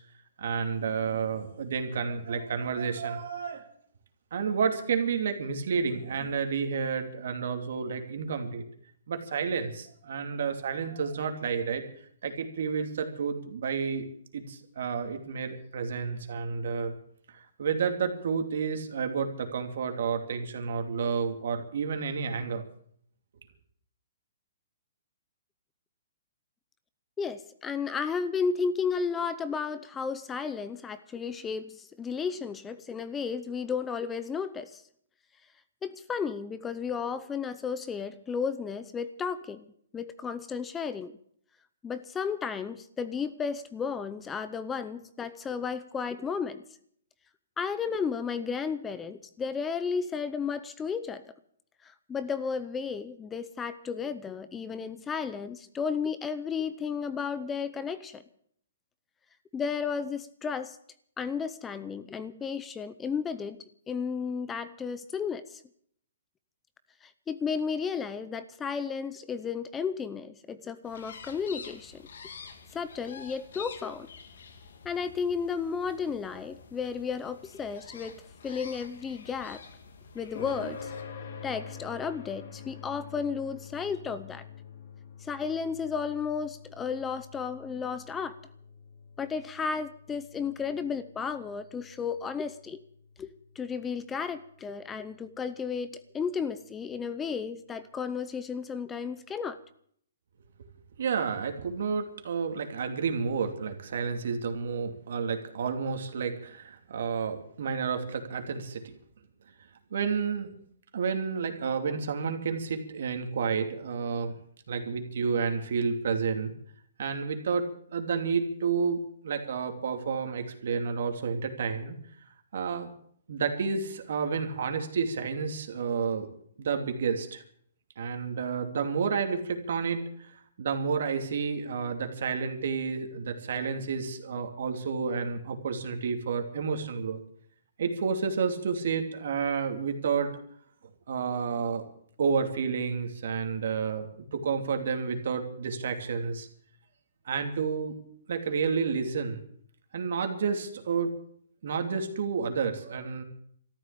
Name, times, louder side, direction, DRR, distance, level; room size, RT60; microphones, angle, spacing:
voice 1, 0.4-3.7 4.3-8.6 9.1-11.8 12.2-14.1 14.3-17.0 17.3-22.6 101.0-109.0 109.9-110.5 110.9-114.3 114.7-116.5 117.0-122.0 122.5-122.9 123.3-126.3 126.6-127.4 128.0-137.2 137.8-140.3 141.1-141.8 142.2-146.5 147.2-147.9 148.3-149.4 149.9-151.1 151.6-153.2, right 5 dB, 65° right, 6 dB, 2.8 m, -30 dB
voice 2, 27.2-34.8 35.8-39.6 39.9-41.1 41.8-46.6 47.6-51.2 51.8-58.2 59.5-60.8 61.2-65.6 67.0-72.1 72.7-74.1 74.8-79.6 80.1-80.9 81.4-84.5 85.2-88.4 89.2-92.8 93.2-99.6, left 6 dB, 10° left, 13 dB, 0.7 m, -33 dB
sound 1, 70.8-81.0, left 5 dB, 70° left, 2.7 m, -48 dB
sound 2, 80.3-95.3, left 6 dB, 50° left, 3.7 m, -47 dB
13.5 x 11.5 x 8.3 m, 0.62 s
hypercardioid pair, 160°, 0 cm